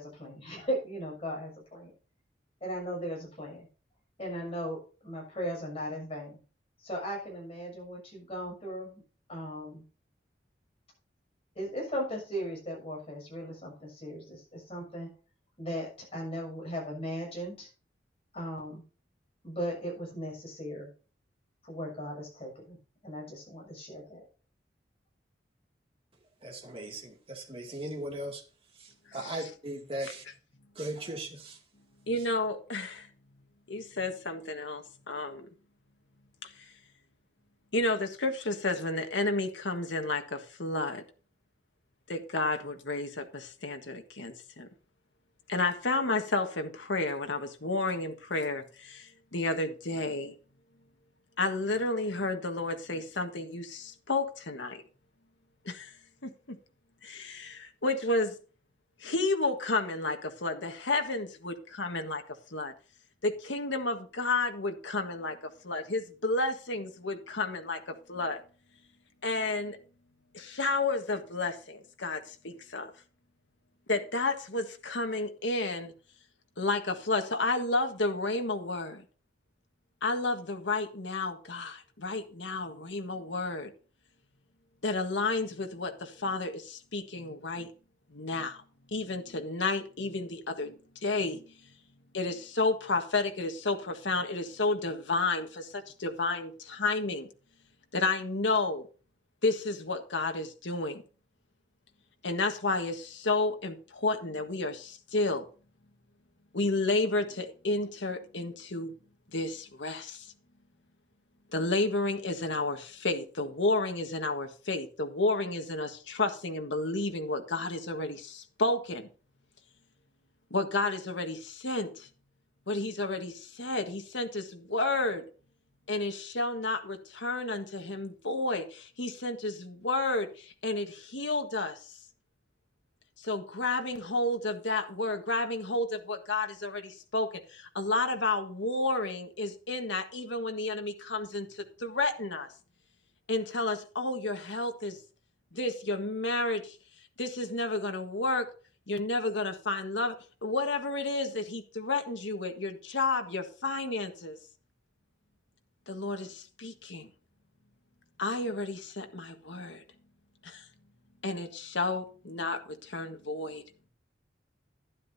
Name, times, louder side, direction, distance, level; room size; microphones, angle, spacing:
voice 1, 0.0-1.9 2.6-3.7 4.2-6.4 6.8-9.0 9.3-9.8 11.5-15.1 15.6-17.7 18.3-18.8 19.4-20.9 21.6-22.8 23.0-24.3, equal, 30° left, 6.7 m, -37 dB
voice 2, 26.4-28.4 29.1-30.2 30.8-31.5, right 1 dB, 30° right, 2.5 m, -38 dB
voice 3, 29.1-29.5 30.0-30.3 32.1-33.1 33.7-35.5 36.4-36.6 37.7-41.0 42.1-44.7 45.5-50.3 51.4-54.8 55.6-55.9 56.2-56.6 57.0-58.4 59.0-62.2 62.5-62.7 63.2-65.4 65.6-68.4 69.2-69.8 70.3-72.9 73.9-75.9 76.6-79.0 80.0-83.7 84.8-87.7 88.1-88.6 88.9-91.5 92.1-97.3 97.9-98.9 99.4-101.0 102.2-105.4 106.5-108.9 109.3-110.3 111.5-119.1 120.5-122.1 122.7-125.3 125.9-131.9 133.2-142.5 143.3-145.0 145.5-146.7 147.2-148.5 148.9-154.4 155.9-157.1 158.2-159.8 160.4-160.6 161.2-163.6, left 2 dB, 80° left, 1.5 m, -31 dB
12.0 x 11.0 x 2.8 m
head